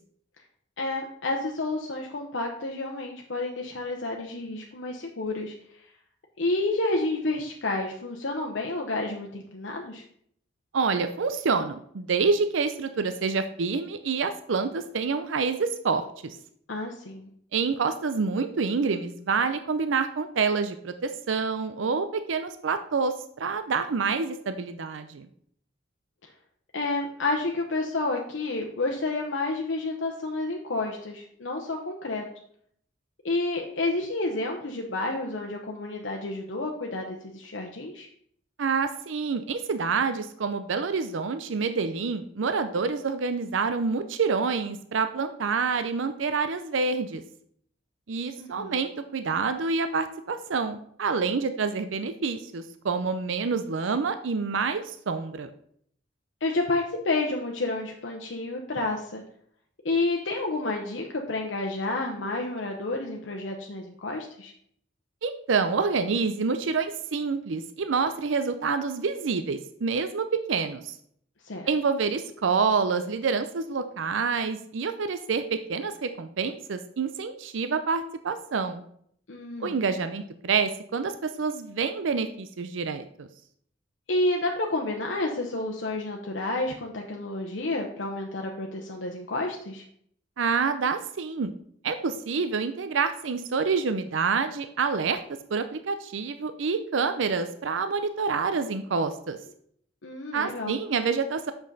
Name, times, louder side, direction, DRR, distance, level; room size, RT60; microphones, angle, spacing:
voice 1, 0.8-5.5 6.4-10.0 16.7-17.3 26.7-32.2 33.2-38.1 48.4-48.8 56.4-59.2 59.8-64.5 71.4-71.7 79.3-79.8 84.1-89.8 100.0-100.8, left 2 dB, 70° left, 1 dB, 0.8 m, -30 dB
voice 2, 10.7-16.4 17.5-25.3 38.6-47.2 48.1-55.5 65.2-71.0 71.7-78.8 79.6-83.3 90.4-91.5 91.8-95.2 95.5-99.4 100.3-101.5, right 5 dB, 75° right, 10 dB, 0.5 m, -27 dB
7.5 x 6.2 x 4.0 m, 0.65 s
head